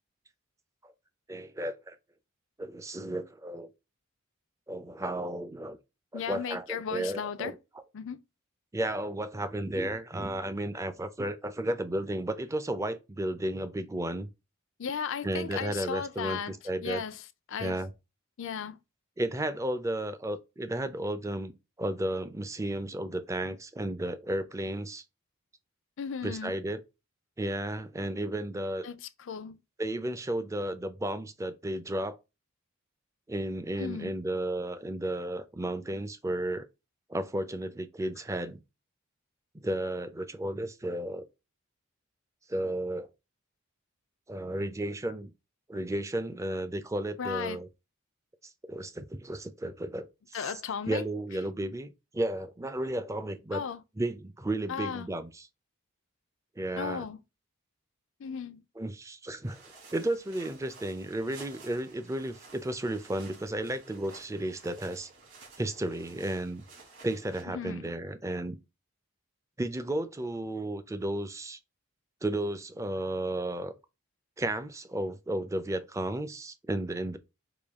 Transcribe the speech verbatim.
think that that this is of, of how you know, Yeah, what make your happened voice there. Of, louder. Mm-hmm. yeah, of what happened there. Uh, I mean, I, I, for- I forgot the building, but it was a white building, a big one, Yeah, I and think that I had a saw restaurant that. beside that. Yes, I've, Yeah, yeah. it had all the uh, it had all the all the museums of the tanks and the airplanes Mm-hmm. beside it. Yeah, and even the It's cool. they even showed the the bombs that they dropped in in Mm. in the in the mountains where unfortunately kids had the what you call this the the uh, radiation radiation uh, they call it Right. the what's the what's the term for that The atomic? yellow yellow baby, yeah, not really atomic but Oh, big, really big ah, bombs. Yeah. oh. Mm-hmm. It was really interesting. It really, it re- it really, it was really fun because I like to go to cities that has history and things that have happened Mm-hmm. there. And did you go to to those to those uh camps of of the Viet Congs in the in the,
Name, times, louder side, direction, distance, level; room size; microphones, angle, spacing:
voice 1, 1.3-2.0 2.6-3.7 4.7-5.8 6.3-7.6 8.7-14.3 15.2-17.0 17.6-17.9 19.2-21.5 21.8-25.0 26.2-26.8 27.4-28.9 29.8-32.2 33.3-36.7 37.1-38.6 39.5-41.2 42.5-43.1 44.3-45.3 45.7-47.7 48.7-50.5 50.9-53.6 54.0-55.5 56.6-57.1 58.8-59.6 59.9-65.1 65.6-66.6 67.0-68.6 69.6-71.6 72.2-73.7 74.4-77.2, right 1 dB, 15° right, 0.4 m, -33 dB
voice 2, 6.1-7.5 7.9-8.2 14.8-16.5 16.8-17.2 17.5-17.8 18.4-18.8 26.0-26.5 28.8-29.6 33.8-34.1 47.2-47.6 50.3-51.0 53.5-53.8 54.7-55.1 56.8-57.2 58.2-58.6 67.5-67.8, left 7 dB, 60° left, 0.4 m, -35 dB
sound 1, 59.4-67.4, right 3 dB, 65° right, 2.3 m, -53 dB
4.9 x 2.3 x 3.5 m
head